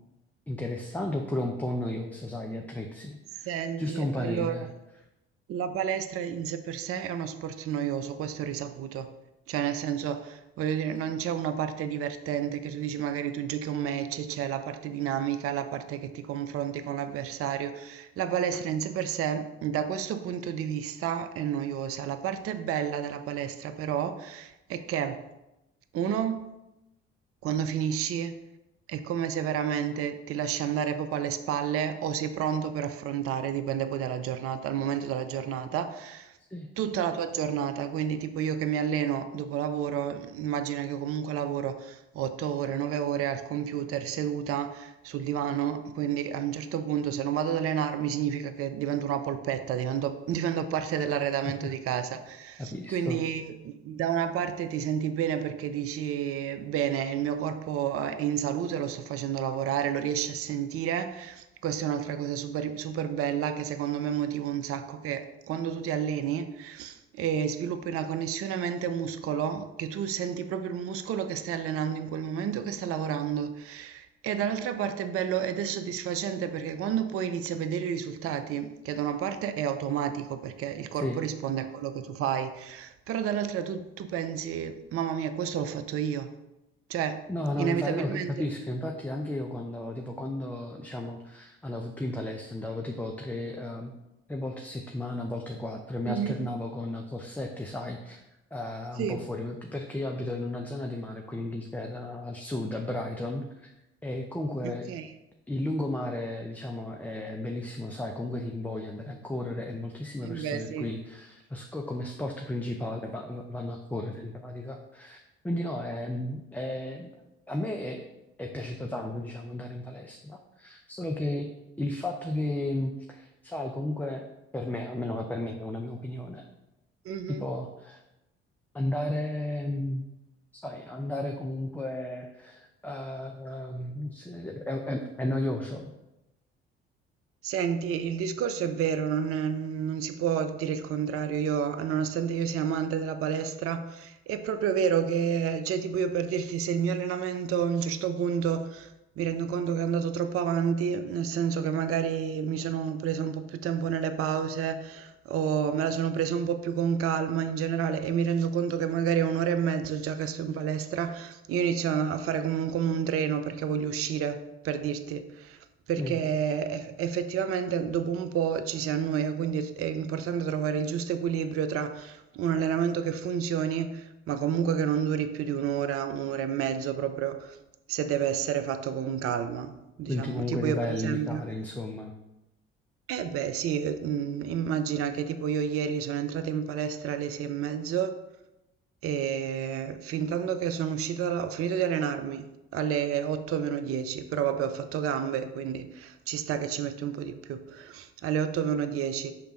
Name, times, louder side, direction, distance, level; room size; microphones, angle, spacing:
voice 1, 0.5-4.7 36.5-36.7 51.4-51.7 52.6-53.2 80.9-81.2 87.3-93.9 94.3-98.2 98.5-103.7 104.0-104.9 105.5-115.2 115.4-117.1 117.5-118.0 118.4-121.5 121.8-124.2 124.5-126.5 127.4-128.0 128.7-130.1 130.5-135.8 166.0-166.2 180.1-182.1, left 1 dB, 5° left, 0.6 m, -34 dB
voice 2, 3.4-4.6 5.5-9.1 9.5-25.2 25.9-26.5 27.4-28.4 28.9-36.3 36.8-86.3 86.9-87.2 87.6-88.3 96.1-96.5 99.0-99.2 104.6-105.1 110.2-110.8 127.0-127.5 137.4-165.6 165.9-177.6 177.9-181.4 183.1-188.2 189.0-199.3, right 8 dB, 45° right, 0.6 m, -30 dB
5.8 x 3.4 x 5.0 m
hypercardioid pair, 50°, 31 cm